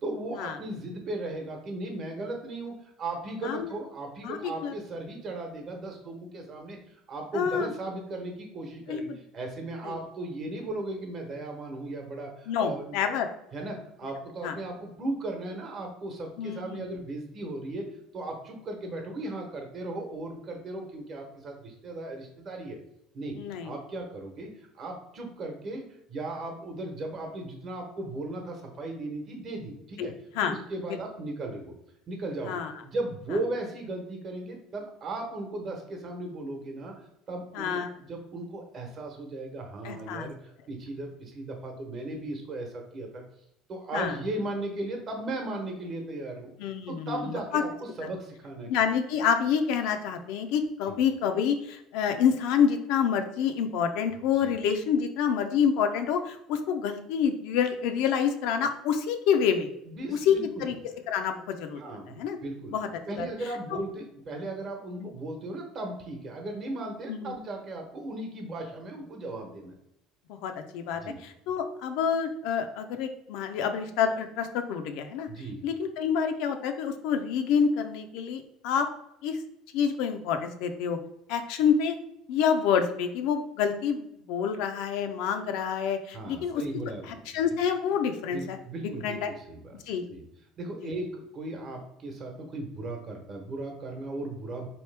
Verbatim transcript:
तो वो हाँ, अपनी ज़िद पे रहेगा कि नहीं मैं गलत नहीं हूँ, आप ही हाँ, गलत हो, आप ही गलत आप एक आप पे सर ही चढ़ा देगा दस लोगों के सामने, आपको हाँ, गलत साबित करने की कोशिश करेगा। बिल्कुल, ऐसे में आप बिल्कुल। तो ये नहीं बोलोगे कि मैं दयावान हूँ या बड़ा नो, अ, नेवर, है ना? आपको नेवर। तो हाँ, अपने आप को प्रूव करना है ना, आपको सबके सामने हुँ, अगर बेइज़्ज़ती हो रही है, तो आप चुप करके बैठोगे, हाँ, करते रहो और करते रहो क्योंकि आपके साथ रिश्तेदा रिश्तेदारी है। नहीं, नहीं, आप क्या करोगे, आप चुप करके या आप उधर जब आपने जितना आपको बोलना था, सफाई देनी थी, दे दी, ठीक है? दे फिर हाँ, उसके बाद आप बिल्कुल। निकल रहे हो निकल जाओगे। हाँ, जब हाँ, वो वैसी गलती करेंगे, तब आप उनको दस के सामने बोलोगे ना, तब उन हाँ, जब उनको एहसास हो जाएगा, हाँ, यार एहसास हो पिछली जाएगा। द पिछली दफ़ा तो मैंने भी इसको ऐसा किया था, तो आज हाँ, ये मानने के लिए तब मैं मानने के लिए तैयार हूँ। तो तब हुँ, जाके बहुत आपको अच्छी बात। सबक सिखाना है यानी कि आप ये कहना चाहते हैं कि जी, कभी-कभी अ, इंसान जितना मर्ज़ी इम्पोर्टेंट हो, जी, रिलेशन जितना मर्ज़ी इम्पोर्टेंट हो, उसको गलती रियल रियलाइज़ कराना उसी के वे में, बिस उसी के बिल्कुल। तरीके से कराना बहुत ज़रूरी हाँ, होता है, है ना? बिल्कुल। बहुत अच्छी पहले बात। अगर आप तो बोलते पहले अगर आप उनको बोलते हो ना तब ठीक है, अगर नहीं मानते हैं हुँ। तब जाके आपको उन्हीं की भाषा में उनको जवाब देना है। बहुत अच्छी बात है। जी, तो अब अ, अगर एक मान लीजिए अब रिश्ता ट्रस्ट तो टूट गया, है ना? जी, लेकिन कई बार क्या होता है कि उसको रीगेन करने के लिए आप किस चीज़ को इम्पोर्टेंस देते हो? एक्शन पे या वर्ड्स पे कि वो गलती बोल रहा है, माँग रहा है, हाँ, लेकिन सही उसके जो बोला आपने। एक्शंस हैं वो डिफरेंस बिल है बिल्कुल, डिफरेंट है। बिल्कुल सही बात है, जी। सही। देखो एक कोई आपके साथ ना कोई बुरा करता है, बुरा करना और बुरा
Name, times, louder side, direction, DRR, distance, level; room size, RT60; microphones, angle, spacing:
voice 1, 0.0-6.8 7.1-9.1 9.3-13.1 13.5-17.9 18.1-22.8 23.1-23.3 23.6-24.5 24.7-30.1 30.4-31.7 32.1-36.9 37.3-43.2 43.7-46.5 46.9-48.7 50.9-51.0 54.3-54.5 59.8-60.7 61.8-62.2 62.4-62.7 63.1-69.7 71.0-71.2 75.3-75.6 86.1-87.2 88.3-89.2 89.5-89.7 90.1-90.2 90.6-94.7, right 2 dB, 35° right, 2 dB, 1.0 m, -36 dB
voice 2, 3.4-3.7 4.2-4.7 7.3-7.7 8.9-9.2 9.8-10.0 12.5-13.3 14.4-14.5 16.4-17.0 23.4-23.7 30.0-30.1 30.3-30.5 30.9-31.0 32.4-32.7 37.5-37.9 39.8-40.3 43.9-44.2 46.6-47.6 48.7-59.7 60.1-60.8 61.1-61.8 62.2-62.4 62.7-62.9 63.2-63.3 65.0-65.1 67.1-67.4 70.3-75.3 75.6-78.9 79.2-79.4 79.7-81.0 81.3-82.0 82.3-86.6 87.1-88.6 89.0-89.3 89.9-90.0 90.8-90.9, left 7 dB, 75° left, 6 dB, 0.5 m, -28 dB
4.0 x 3.0 x 3.3 m, 0.79 s
cardioid pair, 140°, 0 cm